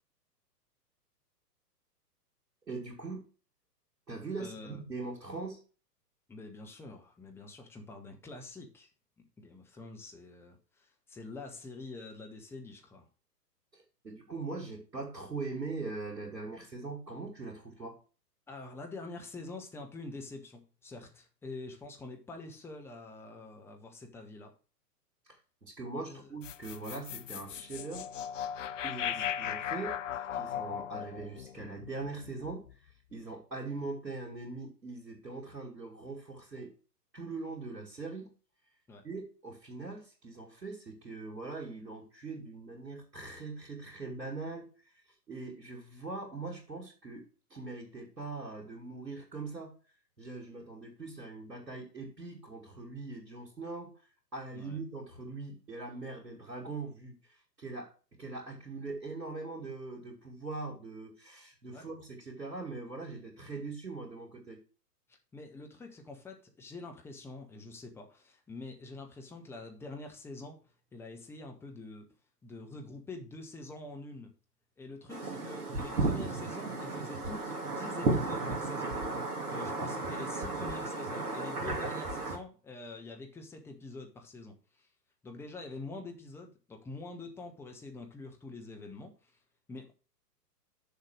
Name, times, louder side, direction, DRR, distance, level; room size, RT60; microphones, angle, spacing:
voice 1, 2.7-3.2 4.1-5.6 13.7-18.0 25.3-28.1 28.8-36.7 37.1-38.3 39.0-44.7 45.3-49.7 50.2-53.9 54.3-57.9 58.2-64.6, right 3 dB, 85° right, -4 dB, 2.8 m, -41 dB
voice 2, 4.4-4.8 6.3-8.9 9.2-10.6 11.1-13.1 18.5-24.5 26.1-26.3 29.1-29.2 38.9-39.0 54.5-54.8 61.7-61.9 65.3-70.6 70.9-72.1 72.4-74.3 74.8-78.9 79.5-84.9 85.2-89.1 89.7-89.9, left 3 dB, 5° left, 3 dB, 0.9 m, -46 dB
sound 1, 26.4-32.7, left 9 dB, 50° left, 0.5 m, -38 dB
sound 2, 75.1-82.4, right 3 dB, 60° right, 2.1 m, -34 dB
6.9 x 5.8 x 6.3 m, 0.35 s
figure-of-eight pair, 115°, 49 cm